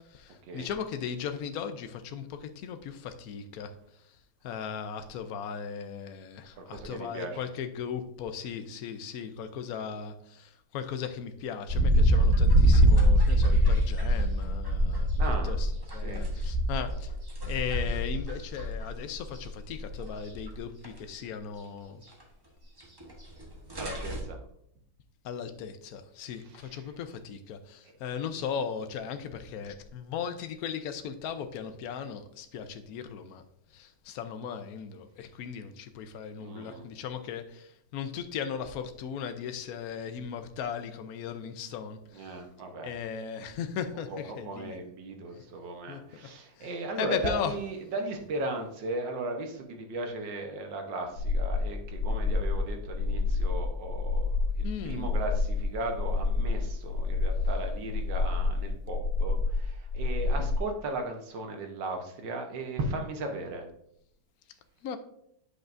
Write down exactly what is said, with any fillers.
Ok. Diciamo che dei giorni d'oggi faccio un pochettino più fatica eh, a trovare, a Qualcosa che mi trovare piace. qualche gruppo, sì, sì, sì, qualcosa, qualcosa che mi piace. A me piacevano tantissimo, che ne so, i Pearl Jam, eh, Ah, piuttosto. sì. Ah, e invece adesso faccio fatica a trovare dei gruppi che siano All'altezza. all'altezza, sì, faccio proprio fatica. Eh, non so, cioè anche perché molti di quelli che ascoltavo piano piano, spiace dirlo, ma stanno morendo e quindi non ci puoi fare nulla. Mm. Diciamo che non tutti hanno la fortuna di essere immortali come i Rolling Stone. Eh, vabbè, E... un po' e come i quindi... Beatles o come... E Eh allora, beh, però... dagli, dagli speranze, allora, visto che ti piace le- la classica e che come ti avevo detto all'inizio, ho- il primo Mm, classificato ha messo in realtà la lirica nel pop, e ascolta la canzone dell'Austria e fammi sapere. ma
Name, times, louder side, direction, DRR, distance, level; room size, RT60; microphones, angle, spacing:
voice 1, 0.1-3.7 4.4-15.1 15.4-15.7 15.9-17.1 17.5-22.0 25.2-33.4 33.7-42.3 42.8-44.8 45.9-46.0 46.6-46.7 47.0-47.5 54.6-55.1 64.8-65.0, left 7 dB, 70° left, 8 dB, 0.9 m, -37 dB
voice 2, 6.5-7.4 15.2-15.5 16.0-16.2 23.7-24.4 26.4-26.9 36.4-36.9 42.1-42.9 44.1-63.7, right 2 dB, 70° right, 4 dB, 1.7 m, -37 dB
sound 1, 11.7-18.8 19.2-20.1 20.3-20.5 20.8-20.9 23.0-23.1 23.4-23.5 23.7-24.2, equal, 20° right, 0.6 m, -24 dB
sound 2, 51.2-60.6, left 3 dB, 90° left, 1.5 m, -29 dB
8.3 x 6.5 x 2.5 m, 0.74 s
omnidirectional pair, 2.1 m